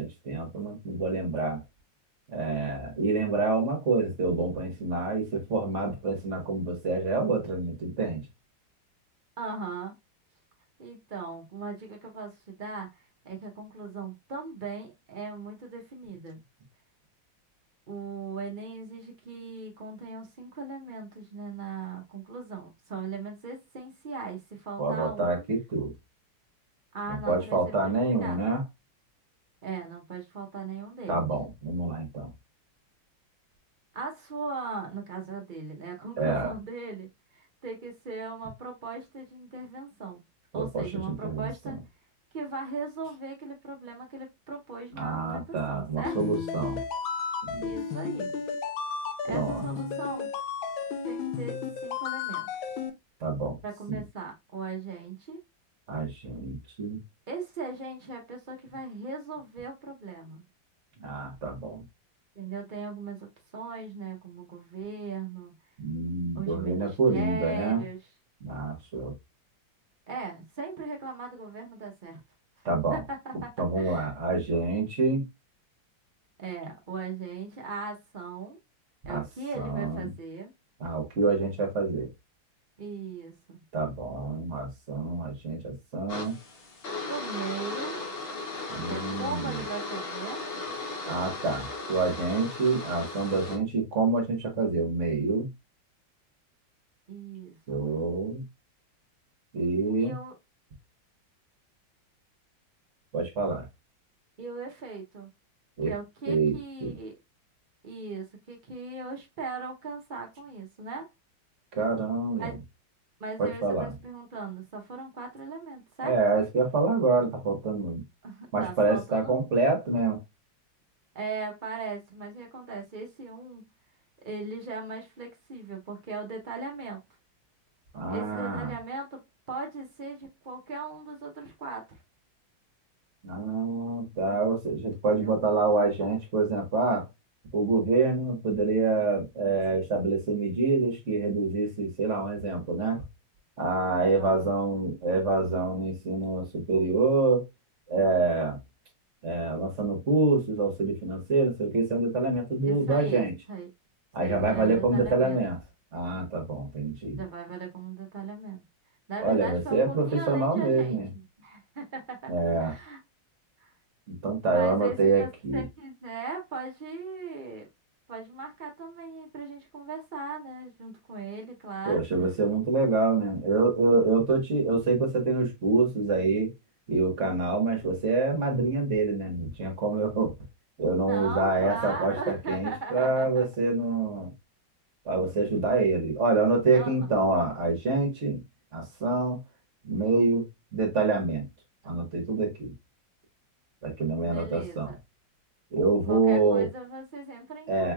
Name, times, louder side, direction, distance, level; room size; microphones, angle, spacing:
voice 1, 0.0-1.6 2.3-8.2 24.8-25.9 27.1-28.6 31.1-32.3 36.2-36.5 40.5-41.5 45.0-46.8 47.5-47.7 49.3-49.6 53.2-53.6 53.9-54.0 55.9-57.0 61.0-61.8 65.8-67.8 68.4-69.1 72.6-73.0 73.6-75.2 79.1-79.2 79.5-80.1 80.8-82.1 83.7-86.4 88.7-89.5 91.1-95.5 97.7-98.4 99.5-100.1 103.1-103.6 105.8-105.9 106.3-106.9 111.7-112.5 113.4-113.9 116.0-118.0 118.5-120.2 127.9-128.7 133.2-137.1 137.5-143.0 143.6-147.4 147.9-148.6 149.2-153.3 154.1-155.6 155.9-157.2 159.2-161.1 162.3-162.7 164.1-165.6 171.9-176.5 176.9-180.3 180.8-184.3 185.0-188.4 188.7-189.4 189.8-190.5 190.7-191.5 191.8-192.7 193.8-194.9 195.7-196.7 197.7-197.9, right 3 dB, 45° right, 1.3 m, -26 dB
voice 2, 9.4-9.9 10.8-12.9 13.2-16.4 17.9-25.4 26.9-28.5 29.6-31.3 33.9-40.2 40.5-41.8 42.3-46.2 47.6-48.3 49.2-50.3 51.1-52.8 53.6-55.4 57.3-60.4 62.4-65.5 66.3-68.0 70.1-72.2 72.9-74.1 76.4-78.6 79.0-80.5 82.8-83.6 87.1-88.0 88.8-90.4 97.1-97.6 100.0-100.4 104.4-105.3 105.9-107.2 107.8-111.1 112.3-112.6 113.2-116.2 118.2-119.5 121.1-123.7 124.2-127.0 128.1-131.9 135.0-135.4 144.1-144.5 152.6-153.7 154.2-155.4 157.2-158.6 159.1-162.3 162.6-163.0 163.6-163.7 164.4-167.7 168.1-172.4 181.0-183.5 186.7-187.3 194.1-194.9 196.1-197.9, right 4 dB, 70° right, 0.4 m, -38 dB
sound 1, 46.0-52.9, left 6 dB, 90° left, 1.5 m, -33 dB
sound 2, 86.1-93.6, left 3 dB, 55° left, 0.6 m, -36 dB
4.5 x 3.1 x 2.3 m
omnidirectional pair, 2.1 m